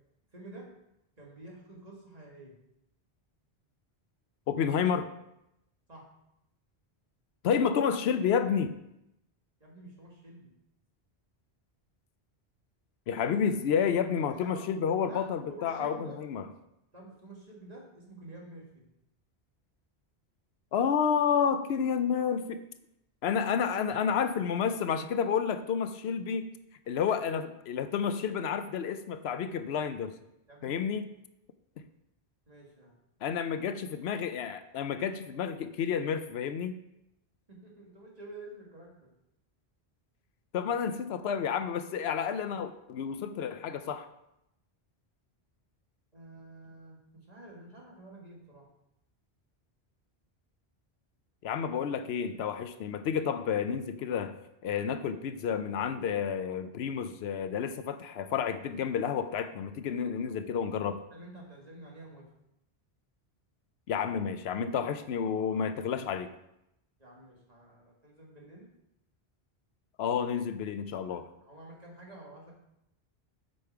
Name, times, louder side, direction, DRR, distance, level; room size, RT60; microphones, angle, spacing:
voice 1, 0.3-0.7 1.2-2.5 5.9-6.0 9.6-10.5 14.4-14.7 15.1-15.2 15.5-16.2 16.9-18.8 30.5-30.9 32.5-33.0 37.5-39.1 46.1-48.6 51.6-52.0 61.1-62.2 67.0-68.7 71.1-72.6, right 1 dB, 40° right, -3 dB, 2.0 m, -49 dB
voice 2, 4.5-5.1 7.4-8.8 13.1-16.4 20.7-22.7 23.2-26.5 26.9-30.1 30.6-31.1 31.8-31.9 33.2-36.8 40.5-44.1 51.4-54.4 54.6-61.0 63.9-66.3 70.0-71.3, left 7 dB, 80° left, 11 dB, 0.8 m, -30 dB
8.4 x 5.4 x 4.6 m, 0.83 s
omnidirectional pair, 1.1 m